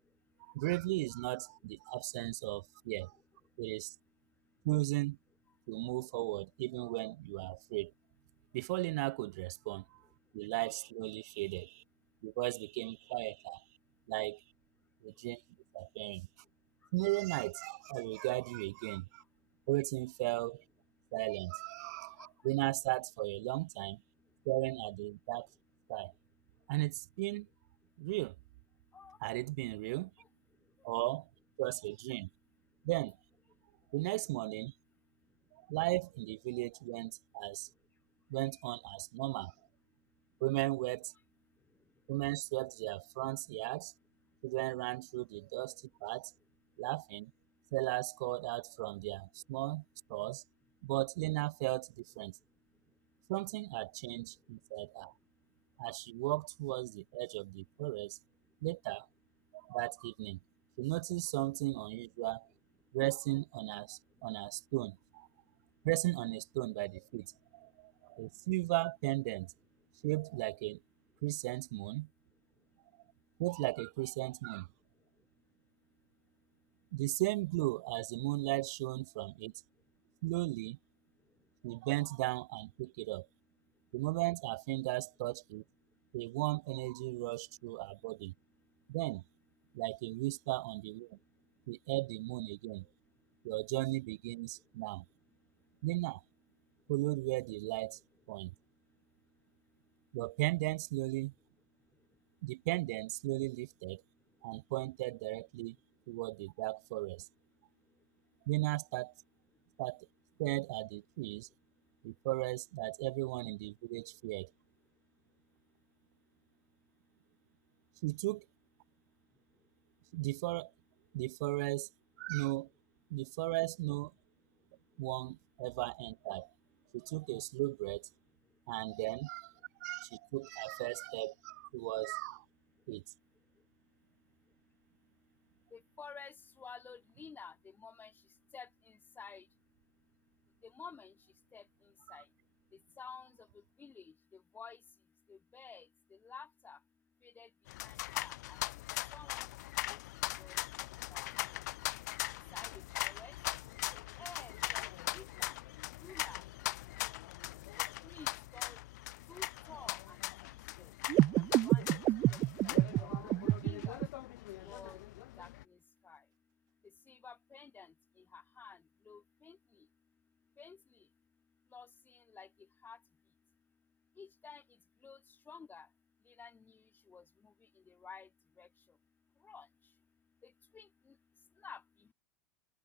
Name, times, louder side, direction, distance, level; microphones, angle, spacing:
voice 1, 0.4-3.1 3.6-3.9 4.6-5.2 5.7-7.9 8.5-10.0 10.3-11.8 12.2-13.6 14.1-14.4 15.0-15.4 15.7-16.3 16.9-19.2 19.7-20.6 21.1-24.0 24.5-25.5 25.9-26.1 26.7-27.5 28.0-28.4 29.2-30.1 30.8-31.3 31.6-32.3 32.8-33.2 33.9-34.7 35.5-37.7 38.3-39.5 40.4-41.1 42.1-43.9 44.4-46.3 46.8-47.3 47.7-49.8 50.1-50.4 50.8-52.4 53.3-55.1 55.8-58.2 58.6-59.1 59.5-60.4 60.8-62.5 62.9-65.3 65.8-69.5 70.0-70.8 71.2-72.1 73.4-74.7 76.9-79.5 80.2-80.8 81.6-83.3 83.9-85.6 86.1-88.3 88.9-89.2 89.7-91.2 91.7-92.9 93.4-95.0 95.8-96.2 96.9-98.0 98.3-98.5 100.1-101.3 102.4-104.0 104.4-105.8 106.1-107.3 108.5-109.1 109.8-110.1 110.4-111.5 112.0-114.5 118.0-118.4 120.1-120.7 121.1-121.9 122.2-122.7 123.1-124.1 125.0-126.5 126.9-128.1 128.7-129.5 129.8-132.4 132.9-133.0 142.1-142.2, right 20 dB, 70° right, 2.0 m, -36 dB
voice 2, 135.7-138.1 138.5-139.4 140.6-141.1 141.5-141.6 142.1-142.3 143.0-143.3 143.8-144.8 145.3-146.8 147.2-147.5 147.8-148.6 149.1-149.5 149.9-150.0 150.4-150.6 151.1-151.3 151.5-151.6 152.5-153.4 153.9-154.9 155.1-155.5 156.0-156.4 158.0-158.8 159.3-160.2 160.8-160.9 161.3-161.8 162.3-164.0 164.6-165.0 165.4-165.8 166.0-166.2 167.1-167.9 168.3-169.6 170.6-170.8 171.7-172.5 172.8-173.0 174.2-174.6 175.0-175.2 175.5-175.9 176.3-176.8 177.1-177.5 177.9-178.3 178.6-178.7 179.4-179.7 180.4-180.9 181.6-181.8, left 5 dB, 20° left, 3.0 m, -52 dB
sound 1, 147.7-165.6, left 17 dB, 75° left, 0.7 m, -41 dB
sound 2, 161.1-164.1, right 16 dB, 45° right, 0.5 m, -29 dB
hypercardioid pair, 105°, 9 cm